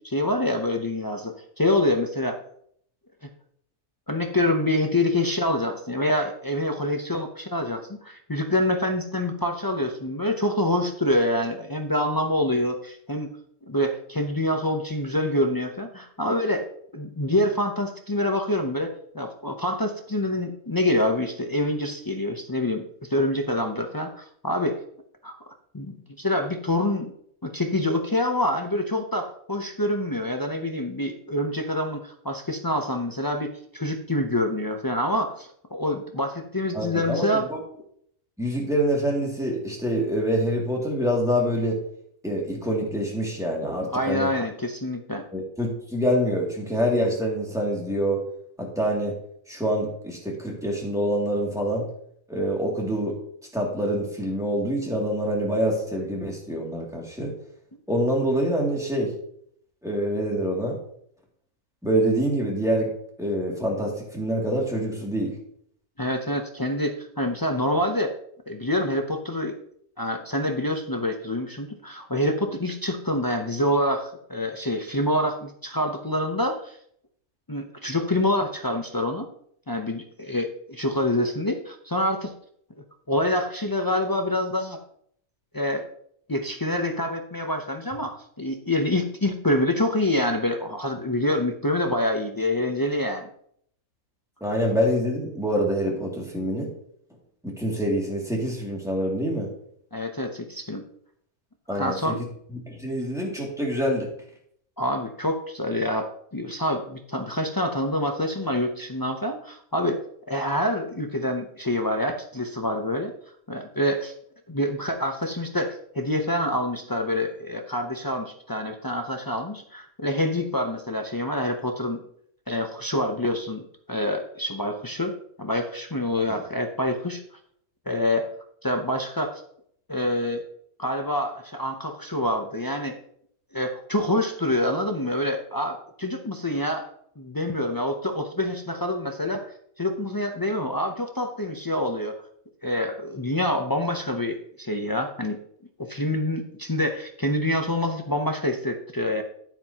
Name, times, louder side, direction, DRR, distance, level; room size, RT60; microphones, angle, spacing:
voice 1, 0.0-2.4 4.1-13.3 13.7-16.7 16.9-24.8 25.2-25.4 25.7-27.1 27.4-37.5 43.9-45.3 66.0-68.1 68.5-69.6 70.0-76.8 77.5-79.3 79.7-82.3 83.1-84.8 85.5-85.8 86.3-93.3 99.9-100.8 101.7-102.2 104.8-110.0 110.3-113.1 113.5-114.1 114.5-122.0 122.5-127.2 127.9-128.3 128.6-129.4 129.9-130.4 130.8-133.0 133.5-136.9 137.2-142.2 142.6-145.4 145.8-149.2, left 1 dB, 35° left, 4 dB, 0.3 m, -26 dB
voice 2, 36.7-37.6 38.4-41.8 42.2-44.3 45.3-48.2 48.6-49.2 49.5-51.9 52.3-53.2 53.5-57.3 57.9-59.1 59.8-60.8 61.8-62.9 63.2-65.4 94.4-96.7 97.4-99.5 101.7-102.2 102.5-104.1 126.3-126.4, equal, ahead, -2 dB, 2.3 m, -26 dB
9.6 x 9.0 x 2.8 m, 0.66 s
omnidirectional pair, 1.4 m